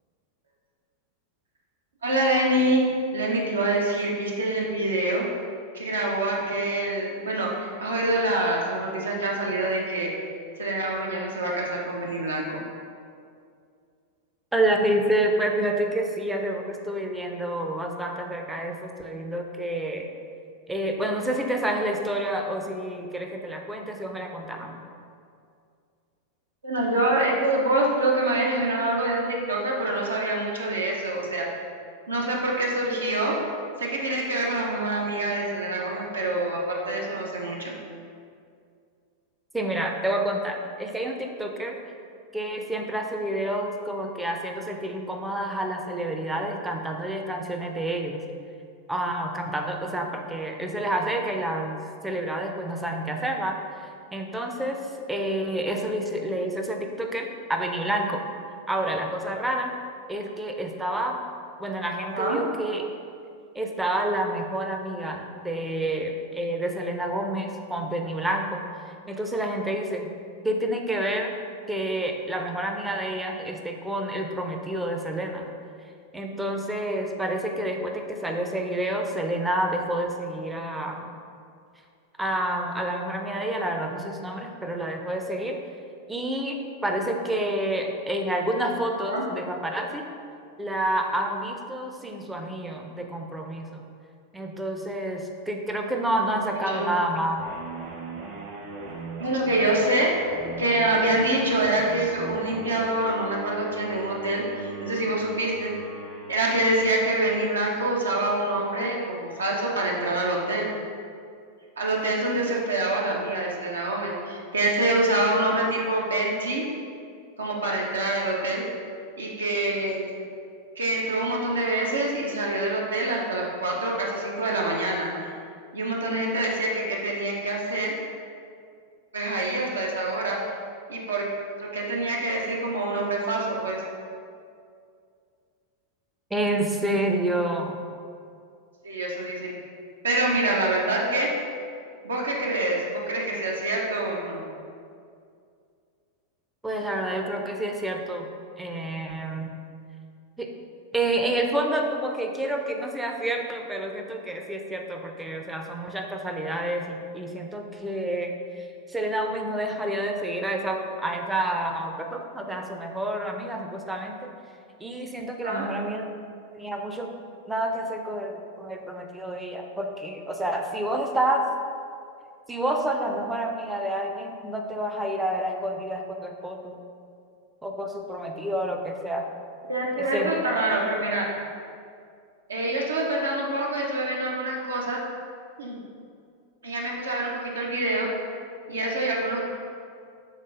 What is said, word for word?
Hola, Lenny. Lenny, te iba a decir, ¿viste el video que grabó aquel? Bueno, ¿has oído las, las noticias que han salido de que Selena Gómez ya no se va a casar con Benny Blanco? Hola, Hazel. Pues fíjate que sí, hace poco estuve viendo bastante acerca de eso, estuve viendo que, eh, bueno, no sé si te sabes la historia o si quieres que te la cuente, si vos me la contás a mí. Bueno, yo, es que vos creo que me habías mencionado algo de un TikToker, pero no sabía mucho de eso. O sea, no sé por qué surgió. Sé que tiene que ver con la mejor amiga de Selena Gómez, pero aparte de eso no sé mucho. Sí, mira, te voy a contar. Es que hay un TikToker que siempre hace videos como que haciendo sentir incómodas a las celebridades cantándoles canciones de ellos. Ah, cantando, o sea, porque él se les acerca y las celebridades pues no saben qué hacer, ¿va? Entonces, eh, eso le hizo, le hizo ese TikToker a Benny Blanco. Ahora, la cosa rara es que estaba, bueno, la gente Ajá. vio que estaba la mejor amiga de, eh, de Selena Gómez con Benny Blanco. Entonces la gente dice, ¿qué tiene que ver que la mejor amiga de ella esté con el prometido de Selena? Entonces parece que después de que salió ese video, Selena dejó de seguir a, a, a la mejor amiga de ella, la verdad no sé su nombre, pero la dejó de seguir. Y parece que en algunas fotos de paparazzi la han visto sin su anillo de compromiso. Entonces, que creo que no, no han sacado nada más. Lo que yo sé que había dicho era que su- un limpiador, no me acuerdo quién, de un hotel, no sé si vos supiste, era que decía que Benny Blanco usaba un nombre como falso para entrar al hotel, al hotel donde se hospedaba la amiga de Selena Gómez, que él se usaba un nombre tipo Benji como para entrar al hotel y que, que entró un montón de veces y salió del hotel hasta las cuatro, casi cinco de la mañana. Y un montón de gente decía que qué tenía que hacer pues ahí hasta esa hora. ¿Y por, por qué tenía que decir como un nombre falso? Pues En serio. sí, eso dicen. Pero mira, la verdad que, ¿vos qué crees? ¿Vos crees que sea cierto o no? Pues la verdad yo creo que sí es cierto. Eh, sí, eh, en el fondo como que quiero que no sea cierto, pero siento que sí es cierto porque, o sea, son muchas casualidades y, y siento que Selena Gomez no dejaría de seguir a esa, a esa persona, o sea, a su mejor amiga supuestamente. Y siento que la mejor amiga no tenía mucho nada que hacer con el, con el prometido de ella, porque, o sea, si vos estás si vos sos la mejor amiga de alguien, no te vas a ir a ver a escondidas con tu esposo o con su prometido o lo que sea. Ya, pero eso Ese, está raro, pero mira, eh, yo estuve pensando un poco y estuve viendo algunas cosas y ya me puse a ver un poquito el video y eso y algunos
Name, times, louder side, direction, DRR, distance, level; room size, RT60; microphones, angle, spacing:
voice 1, 2.0-2.8 3.1-5.3 5.7-10.1 10.6-12.4 26.6-31.5 32.1-33.4 33.8-37.7 62.0-62.4 89.0-89.3 96.7-96.9 99.2-100.1 100.4-105.8 106.3-110.7 111.8-116.7 117.4-118.6 119.2-120.1 120.8-125.1 125.7-127.9 129.1-130.4 130.9-131.3 131.6-133.8 138.8-139.5 140.0-141.3 142.0-144.4 165.4-165.6 179.7-181.3 182.5-185.0 185.6-185.8 186.6-188.1 188.7-189.5, right 2 dB, 75° right, -2 dB, 0.5 m, -26 dB
voice 2, 14.5-20.0 20.7-24.8 39.5-41.8 42.3-48.2 48.9-51.8 52.0-53.8 54.1-54.8 55.1-58.2 58.7-59.7 60.1-61.2 61.6-62.9 63.5-68.6 69.1-70.1 70.4-71.3 71.7-75.4 76.1-81.1 82.2-85.6 86.1-90.0 90.6-93.8 94.3-97.5 136.3-137.8 146.6-148.3 148.6-149.5 150.4-150.5 150.9-164.3 164.8-166.1 166.5-167.1 167.5-171.5 172.5-176.8 177.6-179.3 180.0-180.3, right 1 dB, 10° right, 2 dB, 0.4 m, -29 dB
sound 1, 97.4-107.6, right 4 dB, 40° right, 0.8 m, -39 dB
5.4 x 3.7 x 2.5 m, 2.3 s
figure-of-eight pair, 90°, 0 cm